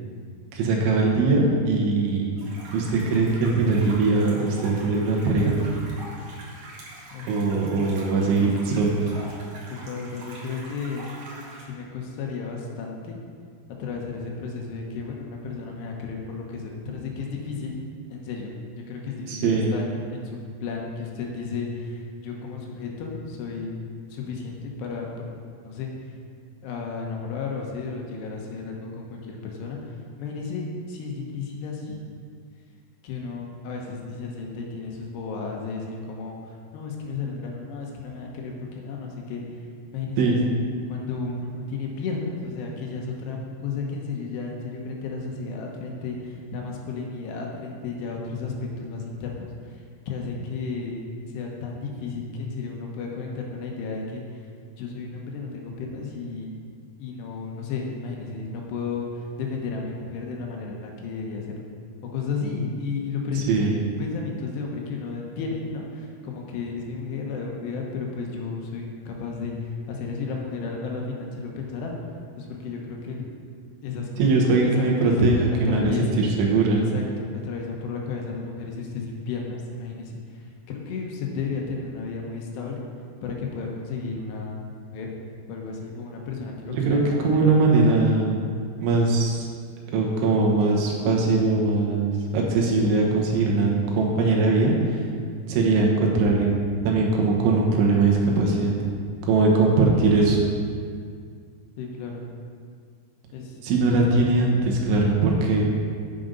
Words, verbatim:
Que se acaba el día y ¿usted cree que al final del día usted va a tener una pareja? ¿O, o va a seguir solo? Te puedo decir que sí me costaría bastante atravesar ese proceso de que, bueno, una persona me va a querer por lo que soy. Tras de que es difícil, en serio, yo creo que es difícil Sí, estar en su plan que usted dice, yo como sujeto soy suficiente para, para, no sé, a enamorar o hacer o llegar a hacer algo con cualquier persona. Imagínese si es difícil así, que uno a veces se acepta y tiene sus bobadas de decir como, no, es que me sale un grano, no, es que no me va a querer porque no, no sé qué. Imagínese sí, cuando uno no tiene piernas, o sea, que ya es otra cosa que en serio, ya en serio frente a la sociedad, frente a la masculinidad, frente ya a otros aspectos más internos, que hacen que sea tan difícil que en serio uno pueda conectar con la idea de que yo soy un hombre, no tengo piernas y, y no, no sé, imagínese, no puedo defender a mi mujer de la manera en la que debería hacerlo. O cosas así, y, y lo peor es que son sí, pensamientos de hombre que uno tiene, ¿no? Como que es mi mujer, la debo cuidar, pero pues yo soy capaz de hacer eso y la mujer a, a la final se lo pensará. Pues porque yo creo que esas sí, yo cosas soy que me atraviesan, proteja, que me haga sentir atraviesan, segura. exacto, atraviesan por la cabeza de las mujeres y usted sin piernas, imagínese. Creo que usted debería tener una vida muy estable para que pueda conseguir una mujer o algo así, o una persona que lo Yo creo quiera. que como una manera más, o como más fácil o más accesible a conseguir una compañera de vida sería encontrar a alguien también como con un problema de discapacidad, como de compartir eso. Sí, claro. Es, Si no la tiene antes, claro, porque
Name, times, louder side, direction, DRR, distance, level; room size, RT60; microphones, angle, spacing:
voice 1, 0.5-5.6 7.3-9.0 19.3-19.7 40.2-40.4 63.4-63.7 74.2-76.9 86.9-88.4 88.8-89.5 89.9-95.0 95.5-96.6 96.8-98.7 99.3-100.4 103.6-105.6, right 3 dB, 80° right, -2 dB, 3.6 m, -21 dB
sound 1, 2.4-11.6, right 1 dB, 55° right, 2.7 m, -43 dB
voice 2, 9.7-11.1 11.6-13.2 13.7-17.7 18.1-18.6 18.9-23.8 24.1-25.3 25.6-25.9 26.6-32.1 33.0-39.4 39.9-40.4 40.9-54.2 54.8-56.5 57.0-61.7 62.1-71.9 72.4-73.3 73.8-75.2 75.5-76.1 76.9-82.9 83.2-85.1 85.5-88.0 101.8-102.2 103.3-103.6, left 4 dB, 75° left, 0 dB, 2.9 m, -33 dB
7.9 x 7.7 x 5.3 m, 2.1 s
omnidirectional pair, 5.4 m